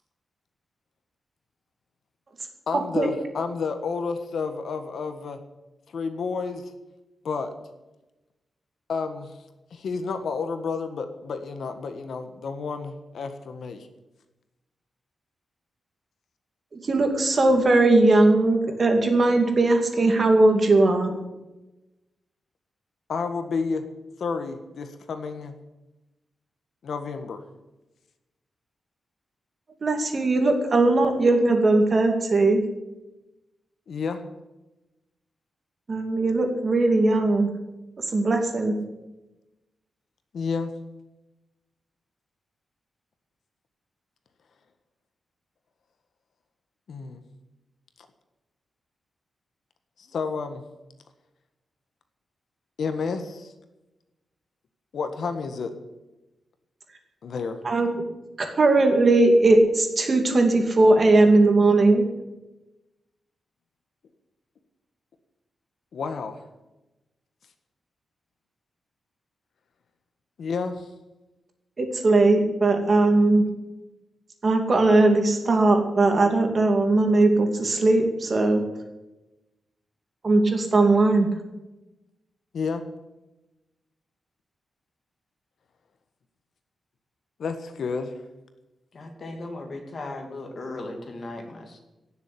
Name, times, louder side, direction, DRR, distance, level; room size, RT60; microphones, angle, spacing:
voice 1, 2.7-5.4 5.9-6.6 7.2-7.5 8.9-9.3 9.7-13.9 23.1-23.8 24.2-25.5 26.8-27.4 33.9-34.2 40.3-40.7 46.9-47.2 50.0-50.6 52.8-53.5 54.9-55.7 57.2-57.6 65.9-66.4 70.4-70.8 82.5-82.8 87.4-88.1, left 5 dB, 65° left, 8 dB, 1.5 m, -30 dB
voice 2, 16.8-21.1 29.8-32.6 35.9-37.5 38.0-38.7 57.6-58.0 58.4-62.0 71.8-73.4 74.4-78.6 80.2-81.3, right 2 dB, 35° right, 4 dB, 2.5 m, -19 dB
voice 3, 88.9-91.8, left 2 dB, 40° left, 4 dB, 2.8 m, -37 dB
17.5 x 7.3 x 9.9 m, 1.0 s
wide cardioid pair, 165°, 0 cm